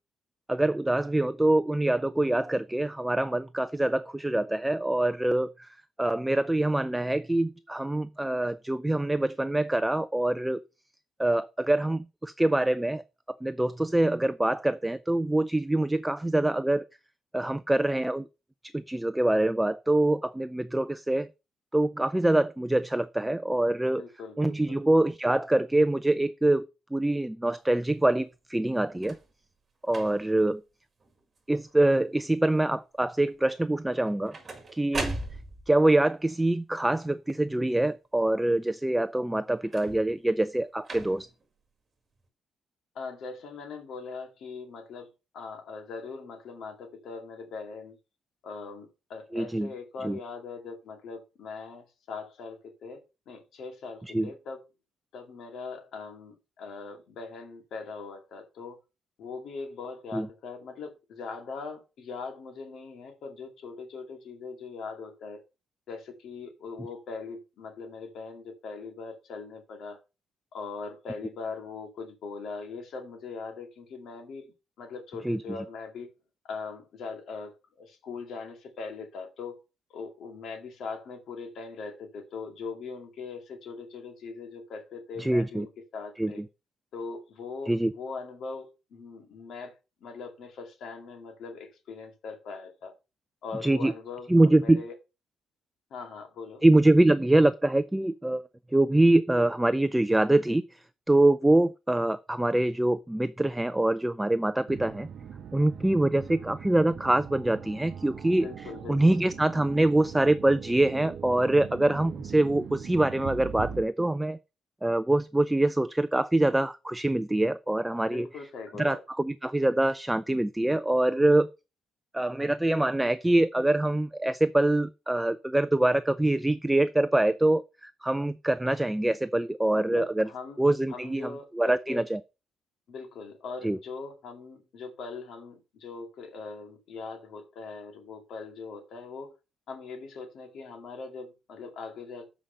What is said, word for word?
अगर उदास भी हों, तो उन यादों को याद करके हमारा मन काफ़ी ज़्यादा खुश हो जाता है और अ, मेरा तो यह मानना है कि हम अ, जो भी हमने बचपन में करा और अ, अगर हम उसके बारे में अपने दोस्तों से अगर बात करते हैं, तो वो चीज़ भी मुझे काफ़ी ज़्यादा अगर अ, हम कर रहे हैं उन च उन चीज़ों के बारे में बात, तो अपने मित्रों के से तो काफ़ी ज़्यादा मुझे अच्छा लगता है और बिल्कुल, उन चीज़ों बिल्कुल। को याद करके मुझे एक पूरी नॉस्टैल्जिक वाली फीलिंग आती है और इस इसी पर मैं आप आपसे एक प्रश्न पूछना चाहूँगा कि क्या वो याद किसी ख़ास व्यक्ति से जुड़ी है और जैसे या तो माता-पिता या या जैसे आपके दोस्त? अ, जैसे मैंने बोला कि मतलब अ अ, ज़रूर मतलब माता-पिता और मेरे बहन अम, अ, जी, जी, ऐसे एक और जी, याद है जब मतलब मैं सात साल के थे नहीं छह साल के जी, थे तब तब मेरा अम, अ, बहन पैदा हुआ था। तो वो भी एक बहुत जी, यादगार मतलब ज़्यादा याद मुझे नहीं है पर जो छोटे-छोटे चीज़ें जो याद होता है, जैसे कि वो वो पहली मतलब मेरी बहन जब पहली बार चलने पड़ा और पहली जी, बार वो कुछ बोला, ये सब मुझे याद है क्योंकि मैं भी मतलब छोटे जी, थे जी, और जी, मैं भी अ, ज़्याद अ, स्कूल जाने से पहले था, तो ओ ओ मैं भी साथ में पूरे टाइम रहते थे, तो जो भी उनके ऐसे छोटे-छोटे चीज़ें जो करते थे, जी, मैं भी जी, उनके साथ जी, में। जी, तो वो जी, जी, वो अनुभव उम, मैं मतलब अपने फर्स्ट हैंड में मतलब एक्सपीरियंस कर पाया था और जी, वो जी, अनुभव जी, मुझे भी मेरे हाँ, हाँ, बोलो। जी, मुझे भी लग यह लगता है कि अ, जो भी अ, हमारी ये जो यादें थी, तो वो अ, हमारे जो मित्र हैं और जो हमारे माता-पिता हैं, उनकी वजह से काफ़ी ज़्यादा ख़ास बन जाती हैं क्योंकि बिल्कुल, उन्हीं बिल्कुल। के साथ हमने वो सारे पल जिए हैं और अगर हम उनसे वो उसी बारे में अगर बात करें, तो हमें अ, वो स वो चीज़ें सोचकर काफ़ी ज़्यादा खुशी मिलती है और हमारी बिल्कुल सही बोला। अंतरात्मा को भी काफ़ी ज़्यादा शांति मिलती है और अ, मेरा तो ये मानना है कि अगर हम ऐसे पल अ, अगर दोबारा कभी रिक्रिएट कर पाएँ, तो हम करना चाहेंगे ऐसे पल और मतलब अगर हम वो हम ज़िंदगी जो हम दोबारा ऐसे जीना चाहें बिल्कुल और जी, जो हम जो पल हम जो क अ, याद होता है और वो पल जो होता है वो हम ये भी सोचना है कि हमारा जब मतलब आगे जा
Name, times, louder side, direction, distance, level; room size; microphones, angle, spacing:
voice 1, 0.5-10.6 11.2-13.0 13.3-16.8 17.3-18.3 18.6-21.3 21.7-24.0 24.4-29.2 29.8-30.6 31.5-34.4 34.7-35.2 35.7-41.3 49.3-49.7 50.0-50.2 54.1-54.3 60.1-60.3 75.2-75.6 85.2-85.7 86.2-86.3 87.7-87.9 93.6-93.9 94.3-94.8 96.6-98.4 98.7-105.1 105.5-108.5 108.9-114.4 114.8-118.3 118.8-121.5 122.1-130.3 130.6-132.2 133.6-133.8, right 1 dB, 5° right, 0.4 m, -25 dB
voice 2, 24.0-24.8 42.9-45.1 45.3-48.0 48.4-54.6 55.1-58.8 59.2-65.4 65.9-70.0 70.5-76.1 76.4-79.6 79.9-86.4 86.9-92.9 93.4-94.9 95.9-96.6 108.4-109.2 118.1-119.0 129.7-130.6 130.9-132.0 132.9-139.3 139.7-142.3, left 4 dB, 70° left, 2.2 m, -41 dB
sound 1, 28.9-29.3 29.9-30.4 31.0-31.4 31.7-32.2 33.9-35.8 39.6-40.2 40.8-41.4 42.2-42.3, right 2 dB, 30° right, 1.8 m, -38 dB
sound 2, 104.7-113.8, right 7 dB, 60° right, 0.8 m, -41 dB
7.4 x 5.0 x 5.2 m
cardioid pair, 125°, 0 cm